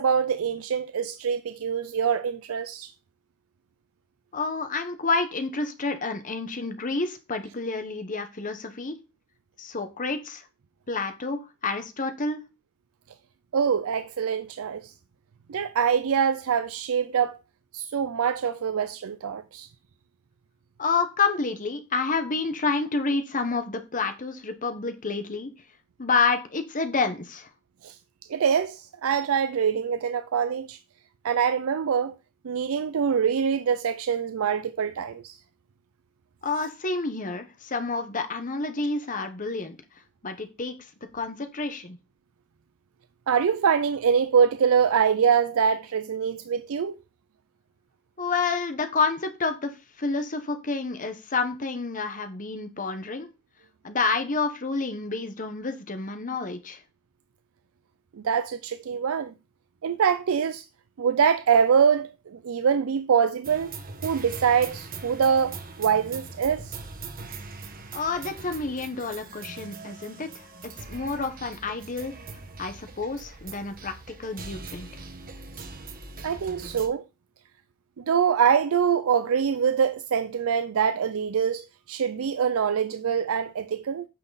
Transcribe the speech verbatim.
About the ancient history piques your interest? Uh, I'm quite interested in ancient Greece, particularly their philosophy. Socrates, Plato, Aristotle. Oh, excellent choice. Their ideas have shaped up so much of the Western thoughts. Uh, completely. I have been trying to read some of the Plato's Republic lately, but it's a dense. It is. I tried reading it in a college, and I remember needing to reread the sections multiple times. Uh, same here. Some of the analogies are brilliant, but it takes the concentration. Are you finding any particular ideas that resonates with you? Well, the concept of the philosopher king is something I have been pondering. The idea of ruling based on wisdom and knowledge. That's a tricky one. In practice, would that ever even be possible? Who decides who the wisest is? Oh, that's a million dollar question, isn't it? It's more of an ideal, I suppose, than a practical blueprint. I think so. Though I do agree with the sentiment that a leaders should be a knowledgeable and ethical.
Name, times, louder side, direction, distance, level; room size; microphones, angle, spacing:
voice 1, 0.0-2.9 13.5-14.9 15.5-17.4 17.7-19.7 27.8-28.0 28.3-30.8 31.2-32.1 32.4-35.4 43.3-46.9 58.1-59.3 59.8-60.6 61.0-63.7 64.0-66.8 76.2-77.0 78.0-84.1, right 7 dB, 70° right, 0.4 m, -24 dB
voice 2, 4.3-9.0 9.6-10.4 10.9-12.4 20.8-25.5 26.0-27.5 36.4-39.8 40.2-40.7 41.1-42.0 48.2-53.3 53.8-56.8 67.9-72.1 72.6-74.9, left 4 dB, 35° left, 1.1 m, -29 dB
sound 1, 63.4-76.9, right 4 dB, 40° right, 1.2 m, -41 dB
9.2 x 5.9 x 4.0 m
head